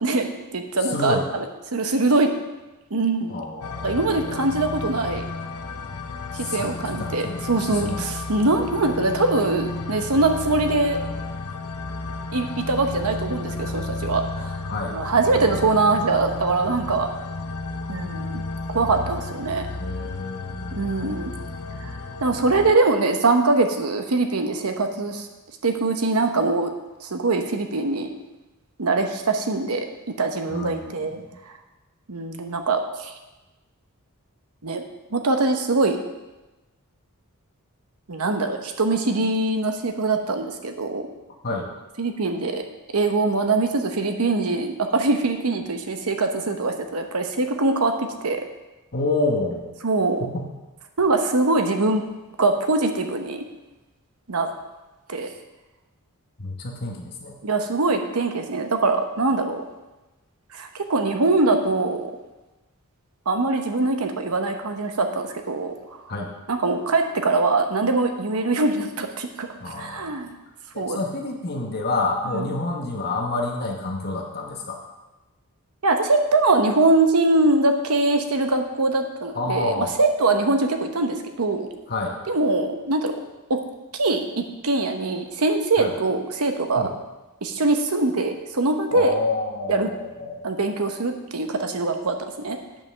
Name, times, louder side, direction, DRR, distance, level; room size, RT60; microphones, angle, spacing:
voice 1, 0.0-1.4 1.7-2.3 2.9-3.4 3.8-5.2 6.3-11.0 12.3-14.6 14.9-17.1 17.9-18.4 18.7-19.7 20.7-21.3 21.8-21.9 22.2-25.3 25.6-26.7 27.0-28.1 28.8-29.9 30.2-31.2 32.1-33.1 34.6-34.8 35.1-36.0 38.1-41.1 42.0-42.6 42.9-47.9 48.2-48.4 49.8-50.3 51.0-52.0 52.4-53.4 54.3-54.5 55.1-55.3 57.4-59.6 60.5-62.1 63.3-66.0 66.5-69.5 69.8-70.3 70.8-71.0 72.3-72.5 75.8-81.7 82.3-83.1 83.5-83.6 83.9-86.8 87.4-89.1 89.7-89.9 90.4-92.6, right 3 dB, 75° right, 5 dB, 1.0 m, -22 dB
voice 2, 0.9-1.2 3.3-4.4 6.4-8.0 14.6-15.0 19.8-20.9 30.5-31.4 41.4-41.7 48.9-49.7 50.2-50.5 56.4-57.4 66.1-66.3 69.6-70.2 70.7-74.8 79.3-79.9 81.9-82.2 85.8-85.9 86.8-86.9 88.9-90.4, left 2 dB, 45° left, 1 dB, 1.2 m, -28 dB
sound 1, 3.6-22.7, left 3 dB, 80° left, 0.7 m, -32 dB
8.9 x 5.7 x 6.4 m, 1.1 s
head